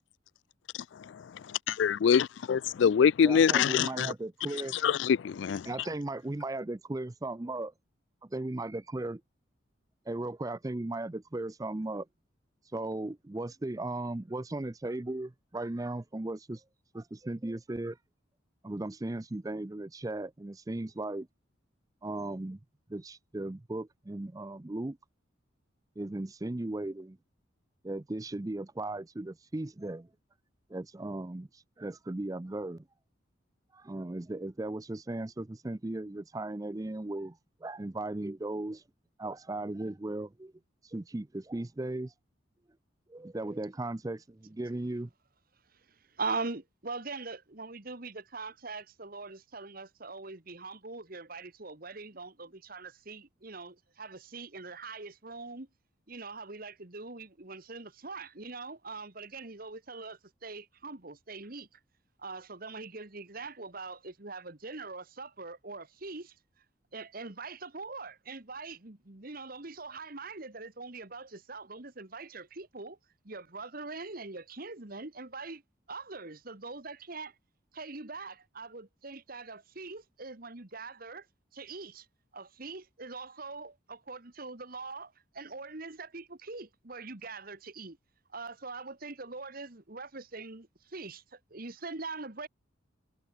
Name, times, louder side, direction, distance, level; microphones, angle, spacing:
voice 1, 1.7-4.1 4.8-5.6, left 7 dB, 70° left, 0.3 m, -24 dB
voice 2, 3.2-4.7 5.6-7.7 8.3-9.2 10.1-12.1 12.7-16.6 16.9-18.0 18.6-21.3 22.0-22.6 22.9-25.0 26.0-27.2 27.8-30.1 30.7-32.8 33.7-38.8 39.2-40.5 40.8-42.1 43.1-45.1, right 2 dB, 20° right, 0.5 m, -37 dB
voice 3, 45.7-55.7 56.1-61.8 62.2-66.4 66.9-73.0 73.2-75.6 75.9-77.4 77.7-81.3 81.5-82.1 82.3-88.0 88.3-92.5, right 3 dB, 50° right, 1.7 m, -42 dB
head